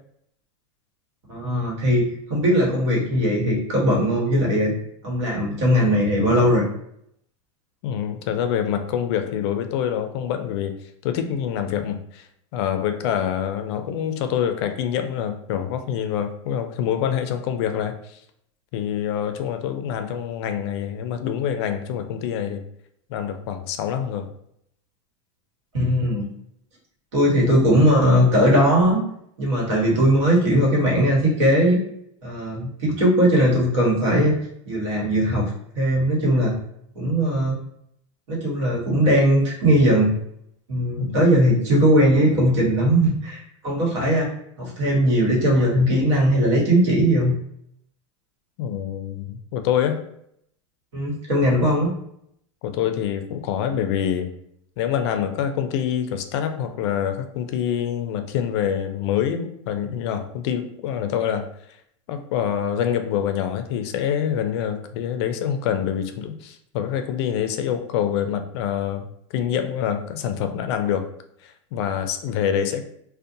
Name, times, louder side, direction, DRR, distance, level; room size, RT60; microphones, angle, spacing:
voice 1, 1.3-4.7 5.0-6.6 25.7-26.3 27.1-29.0 29.4-31.8 32.2-34.4 34.7-35.5 35.8-36.6 36.9-37.6 38.3-40.1 40.7-44.3 44.6-47.3 50.9-51.9, equal, 75° right, -3 dB, 1.1 m, -19 dB
voice 2, 7.8-12.3 12.5-18.2 18.7-22.6 23.1-24.3 41.0-41.3 48.6-50.0 52.6-54.4 54.8-61.5 62.1-69.1 69.3-71.1 71.4-72.8, left 9 dB, 60° left, 8 dB, 0.4 m, -26 dB
2.6 x 2.1 x 2.6 m, 0.72 s
supercardioid pair, 140°, 16 cm